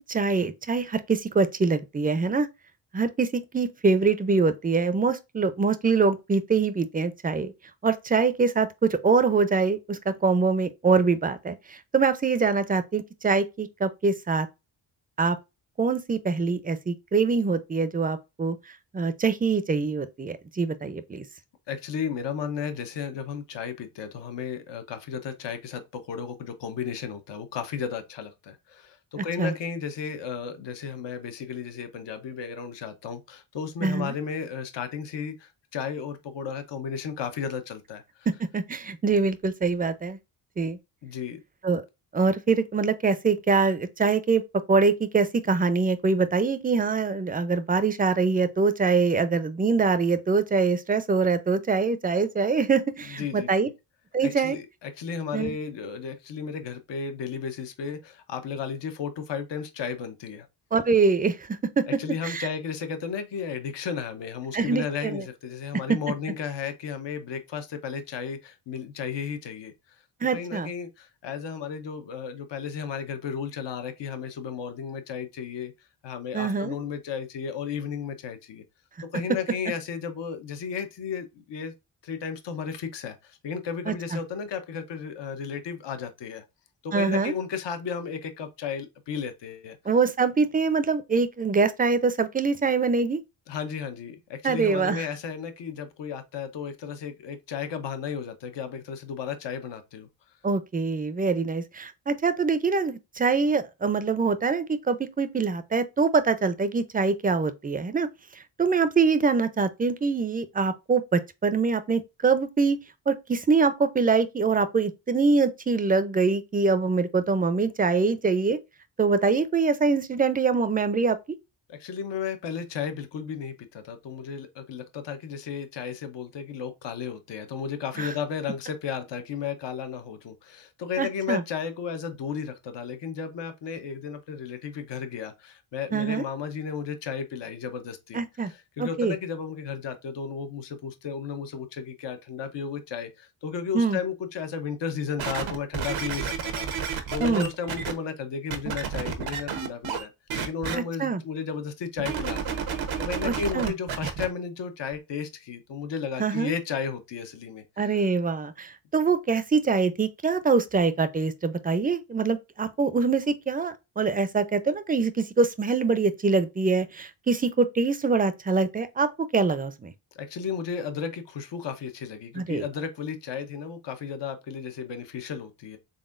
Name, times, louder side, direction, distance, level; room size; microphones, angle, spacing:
voice 1, 0.0-2.5 2.9-7.5 7.8-11.6 11.9-14.5 15.2-15.4 15.8-18.6 18.9-21.2 29.4-29.5 33.8-34.1 38.3-40.2 40.6-40.8 41.6-41.8 42.1-44.4 44.7-53.7 54.1-54.6 55.3-55.5 60.7-61.3 61.8-61.9 62.2-62.5 64.5-65.2 65.9-66.0 70.2-70.7 76.3-76.8 83.9-84.0 86.9-87.3 89.9-93.2 94.4-95.0 100.4-108.1 108.6-112.8 113.1-118.6 119.0-121.2 128.0-128.1 131.0-131.4 135.9-136.2 138.1-138.5 138.8-139.1 143.7-144.0 147.2-147.5 150.7-151.2 153.3-153.7 156.2-156.5 157.8-169.9 172.3-172.6, right 4 dB, 20° right, 0.5 m, -24 dB
voice 2, 21.7-38.0 41.0-41.4 53.0-53.5 54.2-60.5 61.9-69.7 70.3-75.7 76.0-78.6 79.1-81.7 82.0-86.4 86.8-89.8 93.5-100.1 121.7-150.1 150.4-152.6 153.0-158.1 170.1-175.8, left 7 dB, 65° left, 0.9 m, -34 dB
sound 1, 145.2-147.9 148.5-150.0 150.3-150.8 152.0-154.3 154.9-155.0, right 6 dB, 80° right, 1.0 m, -30 dB
4.1 x 3.5 x 2.5 m
cardioid pair, 75°, 46 cm